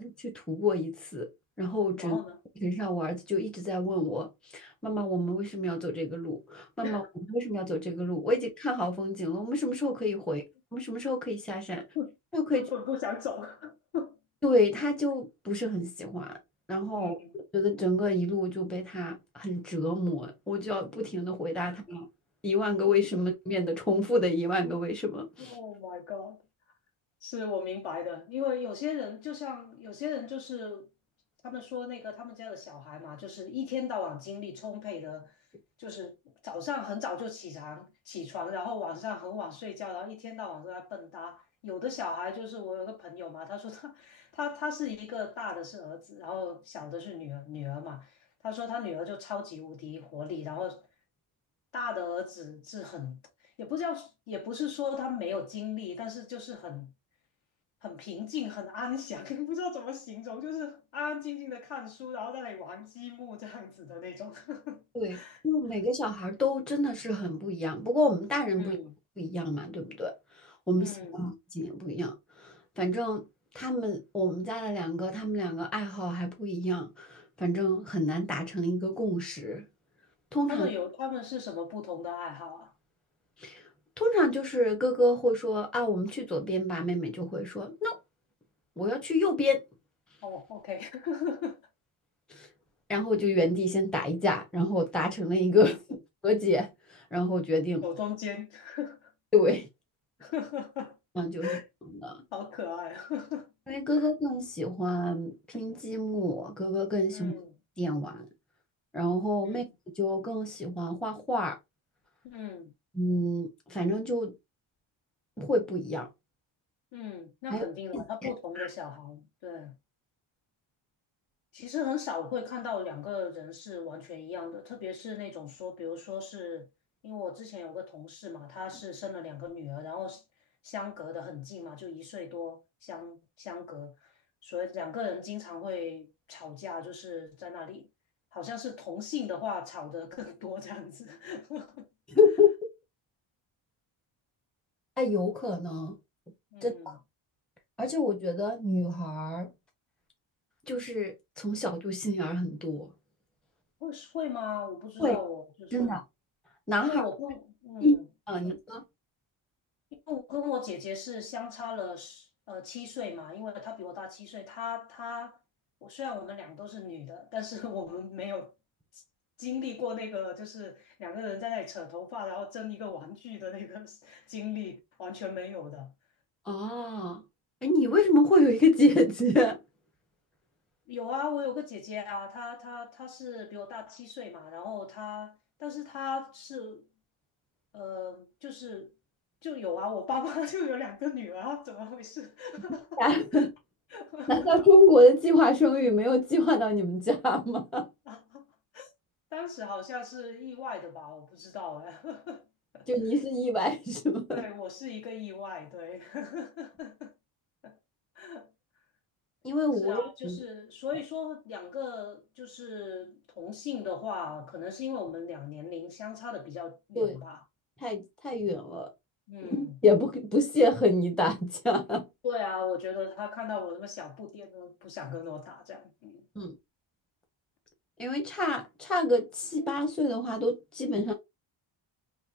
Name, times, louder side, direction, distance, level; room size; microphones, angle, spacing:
voice 1, 0.0-1.3 1.6-2.2 2.6-4.3 4.5-7.0 7.3-10.4 10.7-11.8 12.3-12.6 14.4-16.3 16.7-17.2 17.5-22.1 22.4-25.6 64.9-68.8 69.2-70.1 70.7-72.1 72.4-73.2 73.5-79.6 80.3-80.7 83.4-83.6 84.0-88.0 88.8-89.6 92.4-92.5 92.9-95.8 96.2-96.7 97.1-97.8 99.3-99.7 101.2-101.6 102.0-102.2 103.7-107.3 107.8-108.3 108.9-109.6 110.0-111.6 113.0-114.3 115.4-116.1 117.5-117.6 117.9-118.0 118.6-118.7 142.1-142.5 145.0-146.0 146.6-146.7 147.8-149.5 150.7-152.9 155.0-155.2 155.7-156.0 156.7-157.0 157.8-158.0 158.3-158.8 176.5-177.2 177.6-179.6 193.0-193.5 194.3-197.9 202.9-204.5 209.4-210.4 217.0-217.2 217.8-218.9 219.5-222.1 226.4-226.6 228.0-231.1, left 2 dB, ahead, 0.5 m, -27 dB
voice 2, 2.0-2.4 6.8-7.0 10.3-10.4 11.9-12.1 12.5-14.1 16.9-17.4 21.6-21.8 25.4-26.4 27.2-30.9 31.4-35.3 35.8-36.2 36.4-48.2 48.4-50.9 51.7-53.2 53.6-56.9 57.8-64.8 65.1-65.4 68.6-68.9 70.7-71.2 80.5-82.7 90.2-91.6 95.9-96.0 97.8-99.1 100.2-101.0 101.4-101.6 102.3-103.5 103.9-104.0 107.1-107.5 109.4-109.6 112.2-112.7 116.9-119.7 121.5-126.7 127.0-130.2 130.6-134.1 134.4-137.9 138.3-141.9 146.5-147.0 153.8-155.9 156.8-158.0 158.4-158.5 160.1-165.4 165.8-168.5 168.9-169.0 169.4-175.9 180.9-186.8 187.7-188.9 189.4-193.0 193.3-193.5 193.9-194.5 198.1-198.5 198.7-198.9 199.3-202.4 202.7-202.9 204.3-207.1 207.6-207.8 208.2-208.5 209.8-217.4 219.3-219.8 222.2-226.2, left 7 dB, 70° left, 1.3 m, -37 dB
3.9 x 2.6 x 2.7 m
cardioid pair, 165°, 48 cm